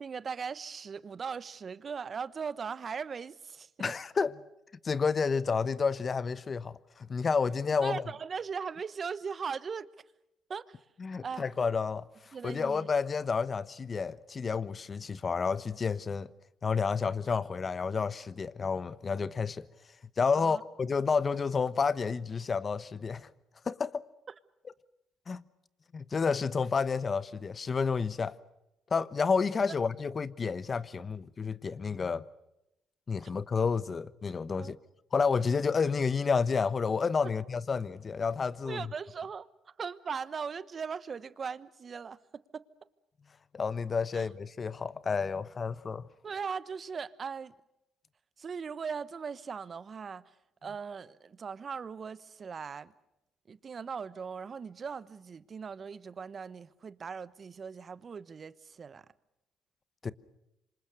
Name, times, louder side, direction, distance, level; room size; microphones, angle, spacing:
voice 1, 0.0-3.9 7.8-9.9 10.5-10.8 11.2-11.5 12.3-12.9 20.3-20.6 33.2-33.3 34.6-34.7 37.2-37.3 38.6-42.6 44.1-44.3 46.2-47.5 48.4-50.3 50.6-52.9 53.5-59.0, right 6 dB, 45° right, 1.1 m, -39 dB
voice 2, 3.8-4.3 4.8-8.0 11.0-16.3 16.6-19.7 20.2-23.3 23.6-24.1 25.3-25.4 25.9-28.4 28.9-32.3 33.1-34.8 35.1-38.9 43.5-46.1 60.0-60.1, left 5 dB, 40° left, 1.0 m, -30 dB
27.0 x 25.0 x 6.5 m
supercardioid pair, 60°, 0 cm